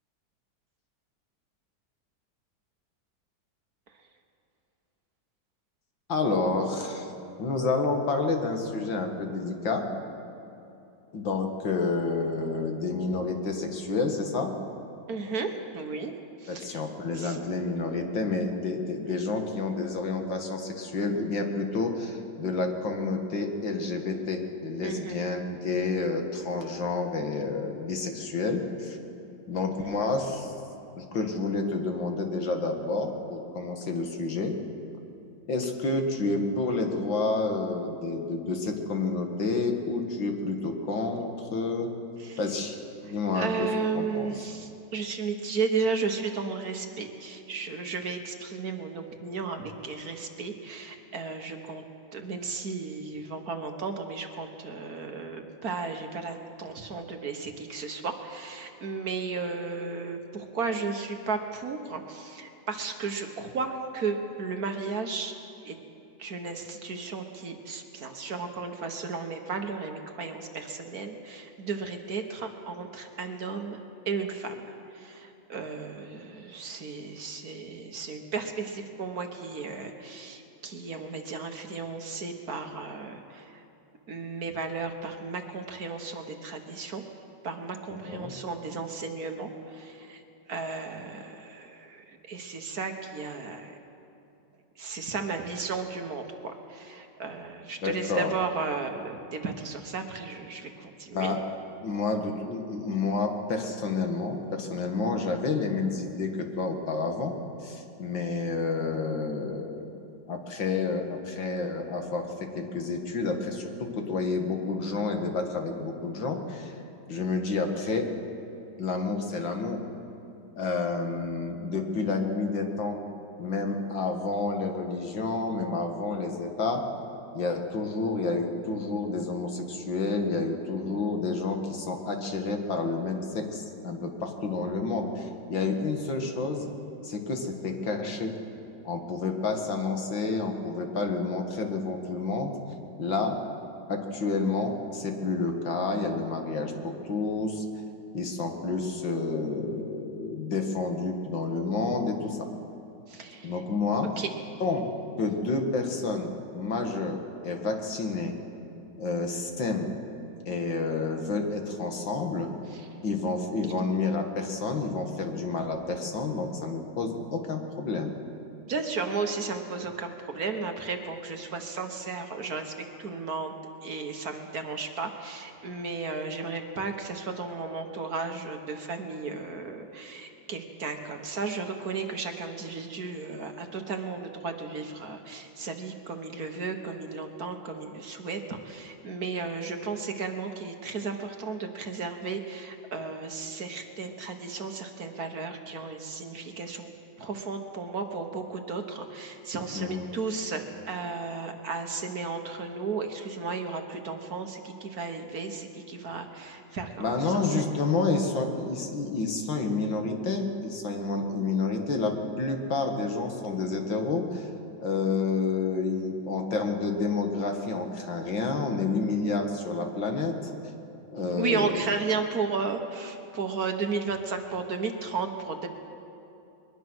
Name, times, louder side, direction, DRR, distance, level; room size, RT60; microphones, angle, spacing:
voice 1, 6.1-7.1 7.4-9.9 11.1-14.5 16.5-29.0 29.5-30.5 31.0-34.6 35.5-41.9 42.4-42.8 43.0-43.7 44.0-44.3 88.0-88.3 97.8-98.3 101.1-101.4 101.8-107.4 107.6-109.9 110.3-116.7 117.1-118.1 118.8-119.8 120.6-123.0 123.4-126.8 127.3-136.7 137.0-138.3 138.8-142.5 143.0-143.4 143.9-147.6 148.1-152.4 153.4-154.1 154.6-154.9 155.2-158.3 159.0-159.9 160.5-162.5 163.0-168.1 199.7-200.0 207.0-214.5 214.8-220.4 221.1-221.9, left 3 dB, 75° left, 4 dB, 2.5 m, -29 dB
voice 2, 15.1-16.1 16.4-16.8 17.1-17.4 24.8-25.2 42.2-42.4 43.1-65.3 65.6-65.8 66.2-73.8 74.1-74.7 74.9-83.6 84.1-87.0 87.4-90.2 90.5-93.8 94.8-101.3 153.1-153.5 154.2-154.3 162.7-162.9 168.7-172.7 173.0-173.5 173.8-196.9 197.2-207.7 221.4-225.7, right 4 dB, 55° right, 5 dB, 1.8 m, -34 dB
22.0 x 21.5 x 6.3 m, 2.8 s
omnidirectional pair, 2.0 m